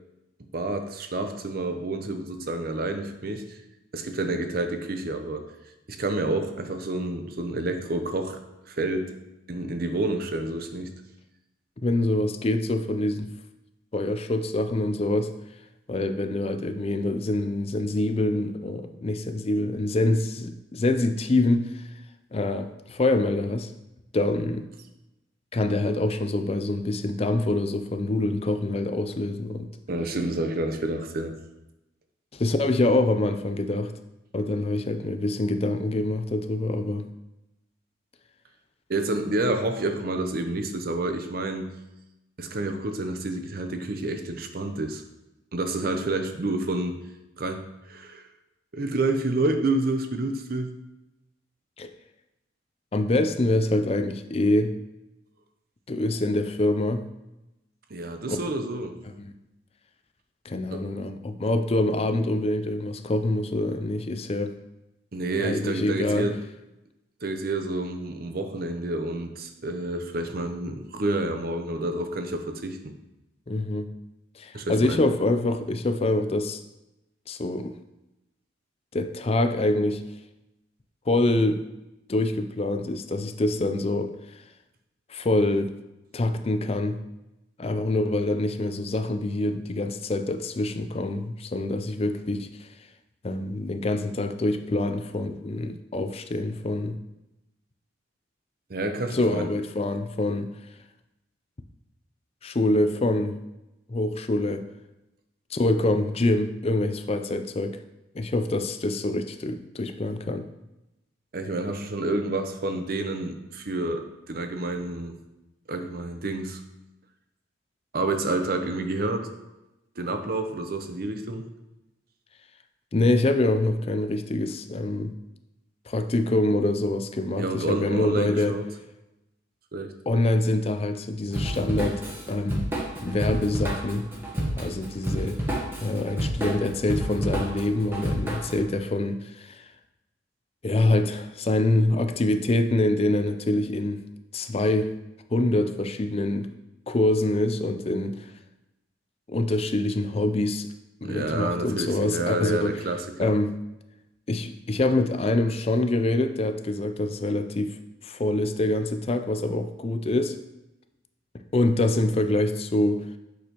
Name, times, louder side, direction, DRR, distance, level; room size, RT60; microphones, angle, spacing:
voice 1, 0.5-3.6 3.9-5.5 5.9-8.4 8.7-9.1 9.5-10.9 29.9-31.3 38.9-41.7 42.4-45.0 45.5-47.0 47.4-48.3 48.7-50.7 57.9-58.9 60.7-60.8 65.1-66.3 67.2-72.8 74.5-75.0 98.7-99.5 111.3-115.1 115.7-116.6 117.9-119.3 120.0-121.4 127.4-128.6 129.7-129.9 151.0-153.3, right 2 dB, 50° right, 7 dB, 0.7 m, -29 dB
voice 2, 11.8-13.3 13.9-15.3 15.9-21.8 22.3-23.7 24.1-24.7 25.5-29.7 32.3-33.9 34.3-37.1 51.8-51.9 52.9-54.7 55.9-57.1 58.3-58.4 59.2-59.3 60.4-64.5 65.4-66.3 73.5-73.9 74.4-76.6 77.3-77.7 78.9-80.0 81.1-81.6 82.1-84.1 85.1-85.7 86.1-87.0 87.6-92.7 93.2-97.0 99.1-100.5 102.4-103.4 103.9-104.6 105.5-107.8 108.1-110.5 122.9-125.1 125.9-128.5 130.1-132.0 132.3-132.6 133.0-134.1 134.6-135.4 135.8-139.7 140.6-144.0 144.3-144.9 145.3-146.5 146.9-148.3 149.3-150.7 151.0-152.8 153.2-153.5 154.3-157.8 158.0-160.4 161.5-163.1, left 2 dB, 30° left, 8 dB, 0.5 m, -25 dB
Drum kit / Drum, 131.3-138.6, right 1 dB, 10° right, 1.1 m, -30 dB
8.3 x 6.4 x 3.0 m, 0.94 s
head